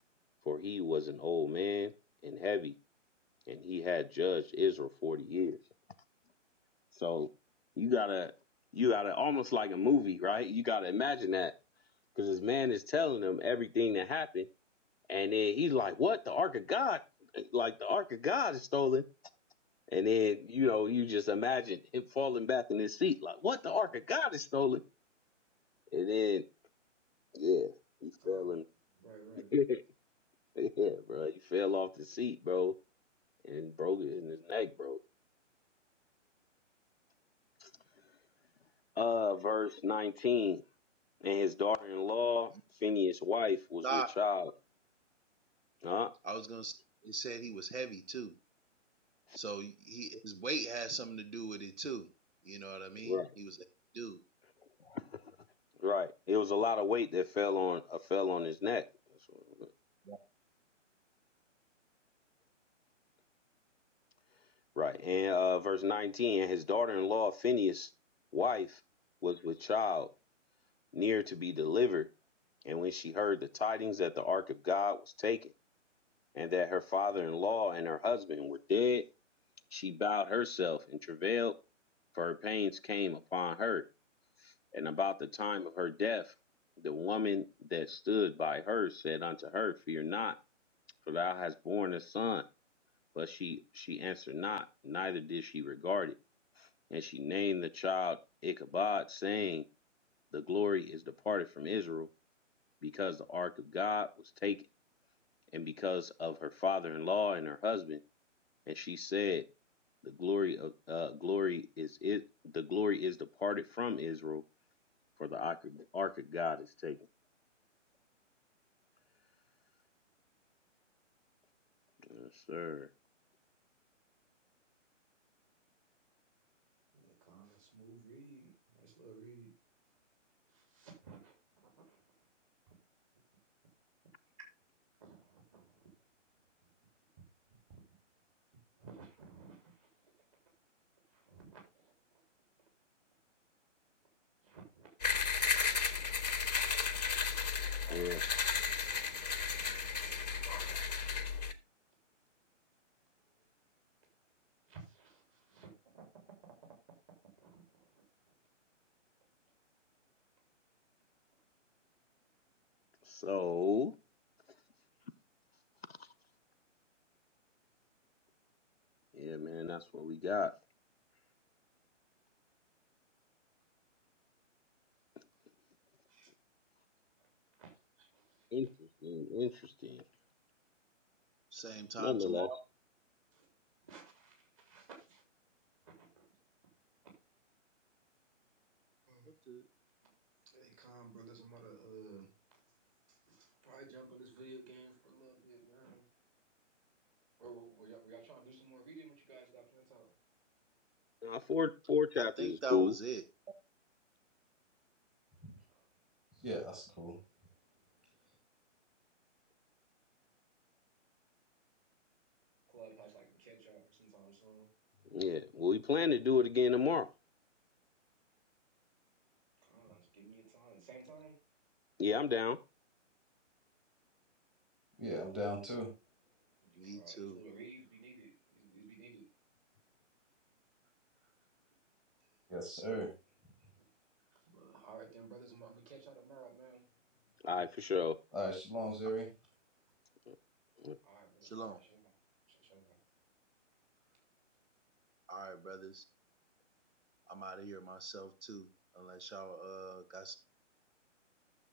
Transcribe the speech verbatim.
For he was an old man and heavy, and he had judged Israel forty years. So you gotta, you gotta almost like a movie, right? You gotta imagine that, because this man is telling them everything that happened, and then he's like, "What? The Ark of God? Like the Ark of God is stolen?" And then, you know, you just imagine him falling back in his seat, like, "What? The Ark of God is stolen?" And then, yeah, he fell in. Right, right. Yeah, bro, he fell off the seat, bro, and broke it in his neck, bro. Uh, verse nineteen, and his daughter-in-law, Phinehas' wife, was Stop. with child. Huh? I was gonna say, it said he was heavy too, so he his weight had something to do with it too. You know what I mean? Right. He was a dude. Right. It was a lot of weight that fell on uh, fell on his neck. Right. And uh, verse nineteen, and his daughter-in-law, Phinehas' wife, was with child, near to be delivered. And when she heard the tidings that the ark of God was taken, and that her father-in-law and her husband were dead, she bowed herself and travailed, for her pains came upon her. And about the time of her death, the woman that stood by her said unto her, Fear not, for thou hast borne a son. But she, she answered not, neither did she regard it. And she named the child Ichabod, saying, The glory is departed from Israel, because the ark of God was taken, and because of her father-in-law and her husband. And she said, The glory of uh, glory is it. The glory is departed from Israel, for the ark of, ark of God is taken. Yes, sir. Smooth read, nice little read. Yeah. So, yeah, man, that's what we got. Interesting, interesting. Same time tomorrow. Hey, calm, brothers. I'm about to uh, probably jump on this video game for a little bit, man. Or were y'all, were y'all trying to do some more reading? What you guys got planned out? Uh, four, four chapters. I think that cool. was it. Yeah, that's cool. Clubhouse, like catch up sometime soon. Yeah, well, we plan to do it again tomorrow. Uh, give me a time. Same time? Yeah, I'm down. Yeah, I'm down too. Me too. Yes, sir. All right, then, brothers. I'm going to catch y'all tomorrow, man. All right, for sure. All right, shalom, Zuri. All right, shalom. All right, brothers. I'm out of here myself, too, unless y'all uh got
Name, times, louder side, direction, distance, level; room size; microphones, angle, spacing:
voice 1, 0.5-1.9 2.2-2.7 3.5-5.6 7.0-7.3 7.8-8.3 8.7-11.5 12.2-14.5 15.1-17.0 17.3-19.0 19.9-24.8 25.9-26.4 27.3-27.7 28.0-28.6 29.5-29.8 30.6-32.7 33.4-35.0 37.6-37.7 39.0-40.6 41.2-42.5 42.8-44.5 45.8-46.1 53.0-53.3 54.9-55.0 55.8-58.8 64.8-67.9 68.3-68.8 69.2-70.1 70.9-72.1 72.6-75.5 76.3-79.0 79.7-81.5 82.1-83.8 84.7-86.3 86.8-90.3 91.1-92.4 93.2-96.1 96.9-98.2 98.4-99.6 100.3-102.1 102.8-104.1 104.4-104.6 105.5-108.0 108.7-109.4 110.0-112.2 112.5-114.4 115.2-117.0 122.1-122.9 147.9-148.2 163.1-163.9 169.1-170.5 178.5-178.7 179.0-180.0 182.0-182.5 201.2-202.9 215.1-217.1 222.0-222.6 237.4-238.2 240.3-240.4 240.8-241.0, left 5 dB, 55° left, 0.7 m, -33 dB
voice 2, 28.2-28.6 29.0-29.5 126.9-129.5 130.5-131.3 131.8-132.2 135.0-135.9 136.6-136.7 137.5-137.8 138.7-139.9 141.1-141.9 144.4-144.9 148.3-148.5 154.7-156.1 156.4-156.5 157.4-158.0 176.1-176.3 177.2-177.3 177.6-178.5 181.7-182.0 183.3-183.5 183.8-185.2 185.8-186.3 187.0-187.1 189.1-189.3 190.0-190.1 190.5-192.6 193.1-196.1 197.4-200.1 205.7-205.9 212.7-214.7 219.6-221.4 226.6-229.3 231.2-231.3 233.8-233.9 234.3-236.8 241.0-242.0 242.5-243.0, right 4 dB, 25° right, 3.7 m, -56 dB
voice 3, 46.2-46.7 47.0-48.3 49.3-52.1 52.4-53.6 53.9-54.2 60.1-60.2 181.5-182.6 189.5-189.6 202.2-203.2 226.8-227.4 232.7-233.0 241.5-241.8 245.3-246.0 247.3-248.7 248.9-250.4, right 4 dB, 65° right, 1.1 m, -41 dB
sound 1, 145.0-151.5, left 6 dB, 35° left, 0.9 m, -34 dB
voice 4, 206.4-207.2 225.0-225.9 232.5-233.1 238.3-239.3, equal, ahead, 1.6 m, -39 dB
12.0 x 7.0 x 3.6 m
figure-of-eight pair, 140°, 38 cm